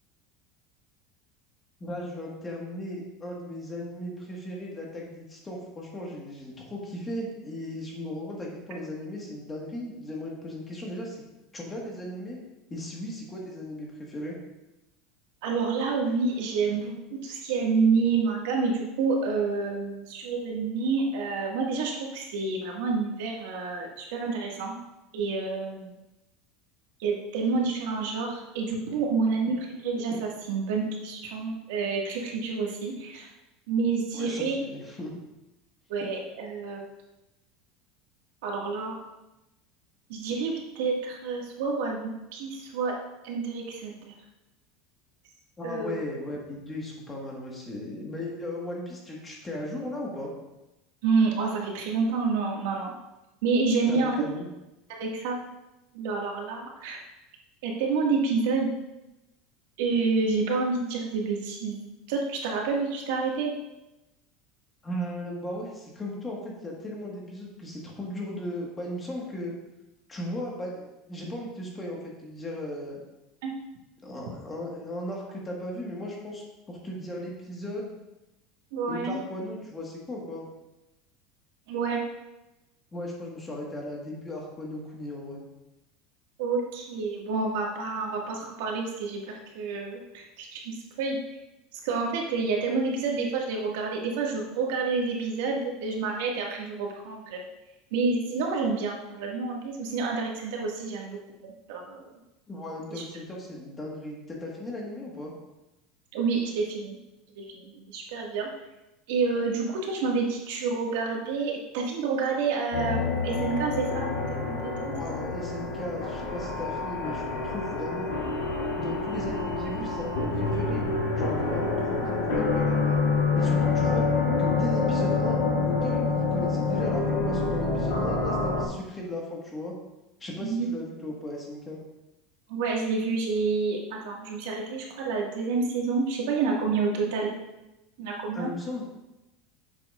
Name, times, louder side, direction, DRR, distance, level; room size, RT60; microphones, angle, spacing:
voice 1, 1.8-11.2 11.5-12.4 12.7-14.3 34.1-35.1 45.6-50.3 53.9-54.5 64.8-69.5 70.1-73.0 74.0-77.9 78.9-80.4 82.9-85.4 102.5-105.3 114.9-118.1 118.8-120.8 121.1-123.0 123.3-124.1 124.4-129.7 130.2-131.8 138.3-138.8, left 1 dB, 15° left, -2 dB, 1.6 m, -36 dB
voice 2, 15.4-24.8 25.1-25.9 27.0-33.3 33.7-34.6 35.9-36.8 38.4-39.0 40.1-42.0 42.3-42.9 43.2-44.1 45.6-46.0 51.0-52.9 53.4-54.1 55.0-55.4 55.9-57.0 57.6-58.7 59.8-61.8 62.1-63.5 73.4-73.5 78.7-79.2 81.7-82.0 86.4-91.2 91.8-97.4 97.9-102.0 106.1-107.0 107.4-108.5 109.1-114.1 114.4-114.9 130.5-130.7 132.5-137.3 138.0-138.5, right 4 dB, 75° right, -1 dB, 1.9 m, -28 dB
sound 1, 112.7-128.6, left 4 dB, 70° left, 2.8 m, -27 dB
10.5 x 7.6 x 2.5 m, 0.96 s
cardioid pair, 165°, 0 cm